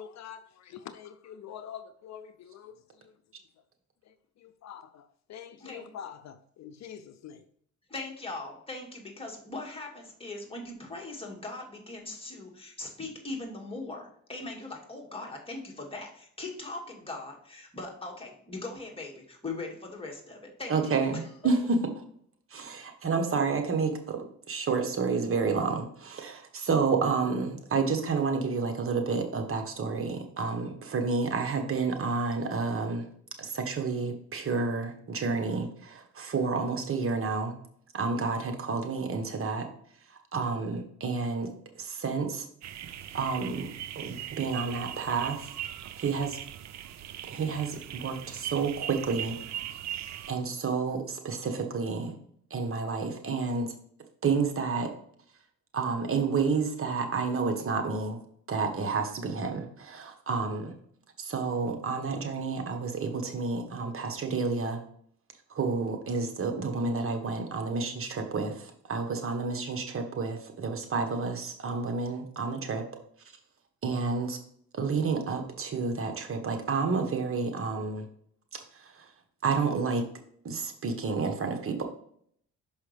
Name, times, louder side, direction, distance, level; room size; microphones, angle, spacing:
voice 1, 0.0-3.1 4.4-7.5, left 9 dB, 65° left, 0.6 m, -45 dB
voice 2, 7.9-20.9, left 2 dB, 20° left, 2.2 m, -40 dB
voice 3, 20.7-21.8 22.5-24.2 24.5-33.1 33.4-37.5 37.9-39.7 40.1-41.5 41.7-42.5 43.1-45.5 46.0-46.4 47.3-49.4 50.3-52.1 52.5-53.7 54.2-54.9 55.7-58.2 58.5-60.7 61.2-64.8 65.5-72.8 73.8-74.4 74.7-78.1 78.5-79.1 79.4-80.0 80.4-81.8, right 4 dB, 45° right, 1.3 m, -30 dB
sound 1, 42.6-50.3, right 11 dB, 65° right, 0.6 m, -40 dB
6.2 x 5.5 x 3.4 m
cardioid pair, 90°, 30 cm